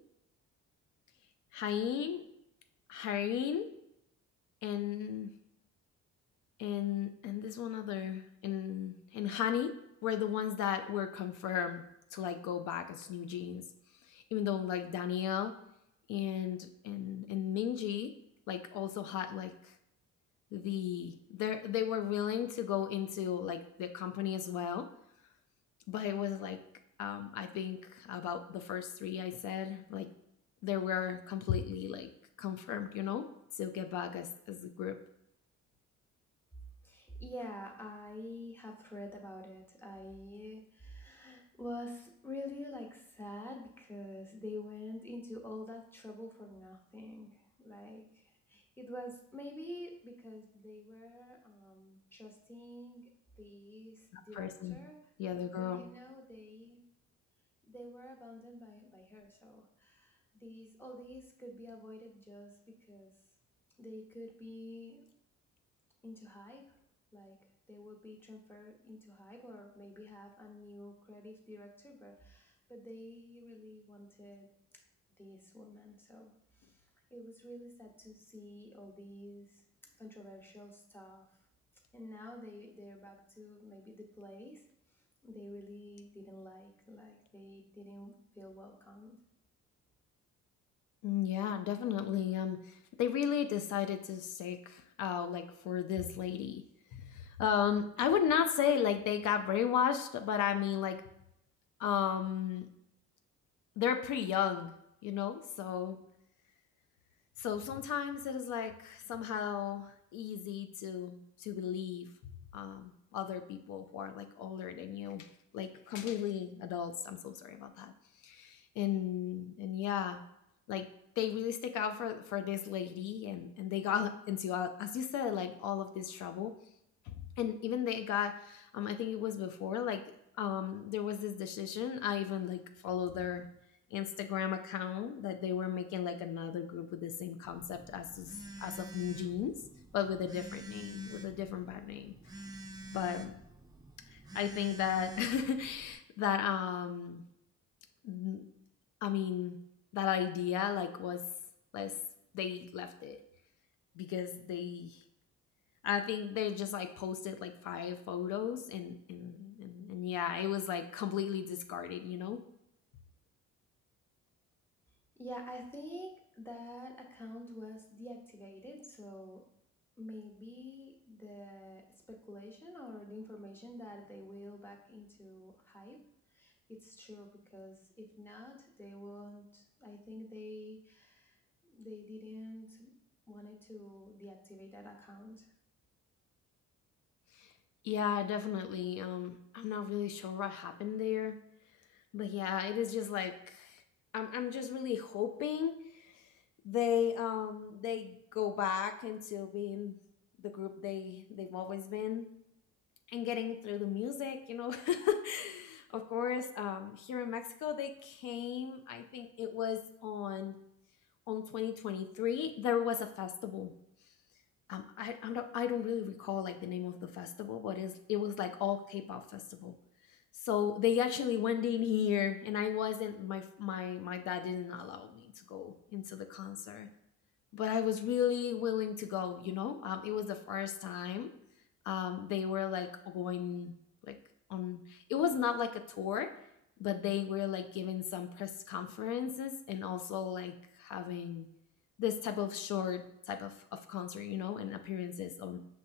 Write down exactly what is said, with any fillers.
האם, Harin, and and and this one other and and Honey were the ones that were confirmed to like go back as New Jeans, even though like Danielle and and and Minji like also had like the they they were willing to go into like the company as well, but it was like um I think about the first three I said, like they were completely like confirmed, you know, to get back as, as a group. Yeah, I have read about it. I was really like sad because they went into all that trouble for nothing. Like it was maybe because they were um, trusting this That person, director, yeah, the but you girl. know they they were abandoned by by her. So these all these could be avoided just because they could be into hype, like they would be transferred into hype or maybe have a new creative director, but but they really wanted this woman. So it was really sad to see all these controversial stuff, and now they they're back to maybe the place they really didn't like like they didn't feel welcomed. Mm, yeah, definitely. Um, they really decided to stick out like for this lady. Um, I would not say like they got brainwashed, but I mean like um they're pretty young, you know, so so sometimes it is like somehow easy to to believe um other people who are like older than you, like completely adults. I'm so sorry about that. And and yeah, like they really stick out for for this lady, and and they got into uh, as you said, like all of this trouble, and even they got um I think it was before like um there was this decision. I even like followed their Instagram account that they were making like another group with the same concept as as of New Jeans, but with a different name, with a different bad name. But I think that that um I mean that idea like was less, they left it because they, I think they just like posted like five photos, and and, and, and yeah, it was like completely discarded, you know. Yeah, I think that account was deactivated, so maybe the speculation or the information that they will back into hype, it's true, because if not, they won't. I think they they didn't wanted to deactivate that account. Yeah, definitely. um I'm not really sure what happened there, but yeah, it is just like i'm, I'm just really hoping they um they go back into being the group they they've always been, and getting through the music, you know. Of course, um here in Mexico they came, I think it was on on twenty twenty-three. There was a festival. um I, I don't I don't really recall like the name of the festival, but it's, it was like all K-pop festival. So they actually went in here, and I wasn't, my my my dad didn't allow me to go into the concert, but I was really willing to go, you know. Um, it was the first time um they were like going like on, it was not like a tour, but they were like giving some press conferences, and also like having this type of short type of, of concert, you know, and appearances on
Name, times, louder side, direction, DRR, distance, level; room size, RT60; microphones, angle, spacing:
voice 1, 1.5-2.3 2.9-3.7 4.6-5.3 6.6-9.8 10.0-11.9 12.1-13.6 14.1-15.5 16.1-18.1 18.5-19.7 20.5-24.9 25.9-26.6 27.0-30.1 30.6-32.1 32.4-33.3 33.6-35.0 54.1-54.8 55.2-55.8 91.0-96.6 96.9-101.0 101.8-102.7 103.8-104.7 105.0-106.0 107.4-112.1 112.5-117.9 118.2-120.2 120.7-120.9 121.2-126.5 127.1-130.0 130.4-133.5 133.9-138.3 138.6-139.6 139.9-142.1 142.9-143.4 144.1-147.2 148.0-148.5 149.0-149.6 149.9-151.2 151.7-151.9 152.3-153.2 154.0-155.0 155.8-162.4 187.4-187.5 187.8-191.4 192.1-193.8 194.1-196.2 196.6-200.0 200.4-202.3 203.1-210.6 211.3-213.7 214.7-219.7 220.4-226.9 227.5-231.3 231.9-233.7 234.0-234.2 234.5-236.3 236.8-241.5 242.0-245.6, left 9 dB, 80° left, 8 dB, 0.5 m, -35 dB
voice 2, 36.8-53.0 53.4-55.0 55.5-56.8 57.6-62.5 62.8-63.1 63.8-65.1 66.0-66.8 67.1-67.4 67.7-74.5 75.2-76.8 77.1-79.6 80.0-81.3 81.9-84.6 84.9-89.2 165.2-169.4 170.0-171.8 172.1-176.0 176.3-176.5 176.8-181.4 181.6-182.9 183.3-185.5, left 1 dB, 5° left, 0 dB, 0.9 m, -49 dB
Telephone, 137.4-146.0, right 1 dB, 15° right, 0.4 m, -49 dB
5.4 x 3.2 x 2.7 m, 0.79 s
cardioid pair, 90°, 30 cm